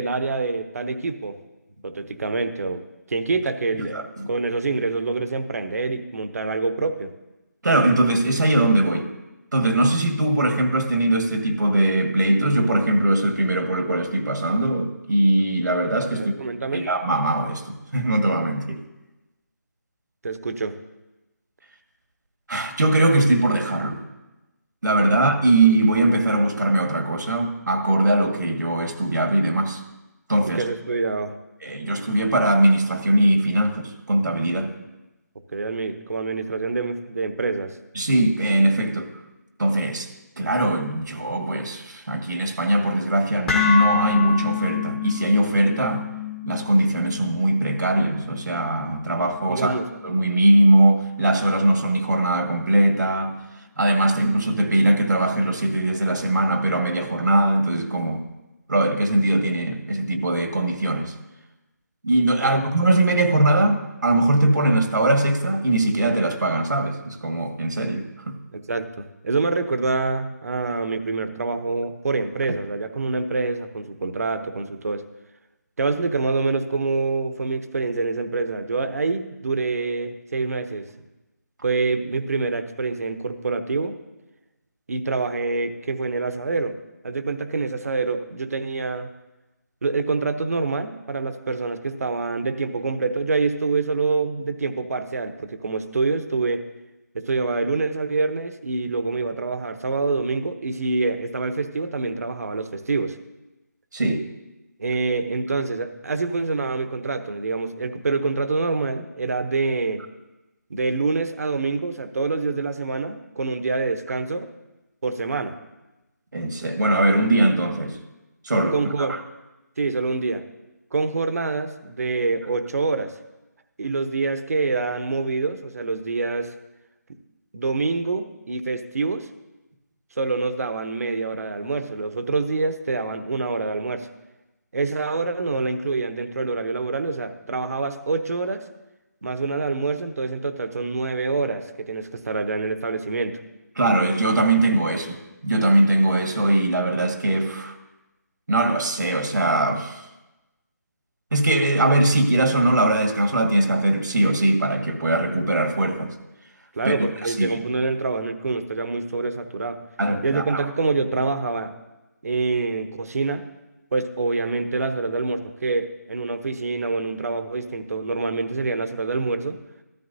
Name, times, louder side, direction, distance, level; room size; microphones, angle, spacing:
voice 1, 0.0-1.4 1.8-4.0 4.3-7.1 16.1-16.9 20.2-20.8 30.4-31.4 35.5-37.8 49.5-49.9 62.5-62.6 68.5-75.0 75.8-80.9 81.6-84.0 84.9-86.8 87.0-89.1 89.8-96.6 97.1-103.2 104.8-110.0 110.7-114.5 115.0-115.6 118.7-119.2 119.8-120.4 120.9-123.1 123.8-126.5 127.5-129.3 130.2-134.1 134.7-138.6 139.2-143.4 156.7-159.8 160.2-161.7 162.2-163.4 163.9-169.6, right 3 dB, 60° right, 0.9 m, -26 dB
voice 2, 3.9-4.3 7.6-9.1 9.5-16.3 16.7-18.8 22.5-24.0 24.8-29.8 30.3-30.7 31.6-34.7 38.0-39.1 39.6-40.1 40.4-46.0 46.4-49.8 50.0-53.4 53.8-58.3 58.7-61.1 62.0-68.4 103.9-104.3 116.3-118.0 118.4-119.2 143.8-147.7 148.5-150.0 151.3-156.1 156.8-157.0 157.2-157.6 160.0-160.7, right 1 dB, 90° right, 1.7 m, -21 dB
sound 1, 43.5-51.6, left 7 dB, 5° left, 0.9 m, -29 dB
14.5 x 13.0 x 2.7 m
figure-of-eight pair, 170°, 10 cm